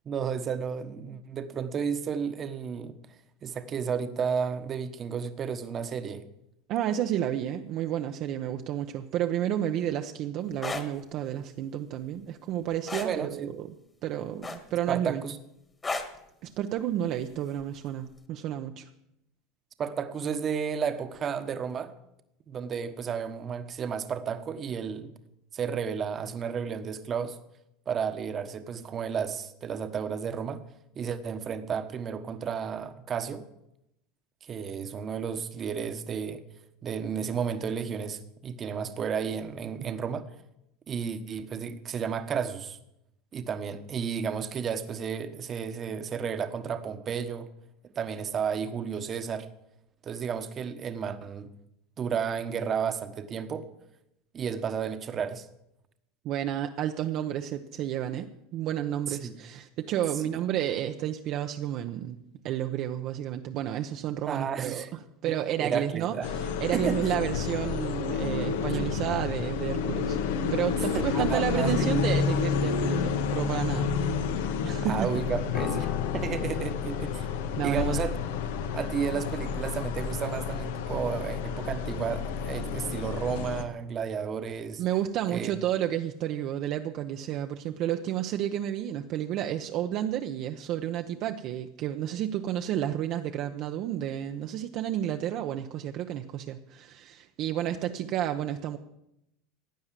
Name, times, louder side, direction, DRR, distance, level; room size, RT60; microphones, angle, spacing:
voice 1, 0.0-3.0 3.4-6.2 13.0-13.5 14.9-15.4 19.8-21.9 22.5-25.1 25.5-27.4 27.9-30.6 31.0-33.5 34.4-36.4 36.8-40.3 40.9-42.8 43.3-47.5 47.9-49.5 50.0-51.6 52.0-53.7 54.3-55.5 59.1-59.3 60.2-60.3 64.3-64.9 65.3-66.3 66.7-67.0 68.7-68.9 70.9-71.9 74.8-77.3 77.6-78.1 78.7-84.8 85.2-85.5, right 7 dB, 30° right, 10 dB, 1.2 m, -32 dB
voice 2, 6.7-13.7 14.0-15.2 16.4-18.9 39.8-39.9 56.2-62.2 62.4-70.2 70.5-73.9 74.6-75.1 77.6-78.0 84.8-98.8, right 11 dB, 45° right, 6 dB, 0.8 m, -31 dB
sound 1, 10.5-10.9 12.9-13.1 14.4-14.9 15.8-16.2 17.6-17.8, left 3 dB, 15° left, 1.6 m, -33 dB
sound 2, 66.2-83.6, left 6 dB, 85° left, 1.5 m, -30 dB
Piano, 75.5-84.9 85.2-85.4, left 18 dB, 60° left, 0.5 m, -40 dB
16.0 x 9.5 x 7.5 m, 0.83 s
supercardioid pair, 140°, 0 cm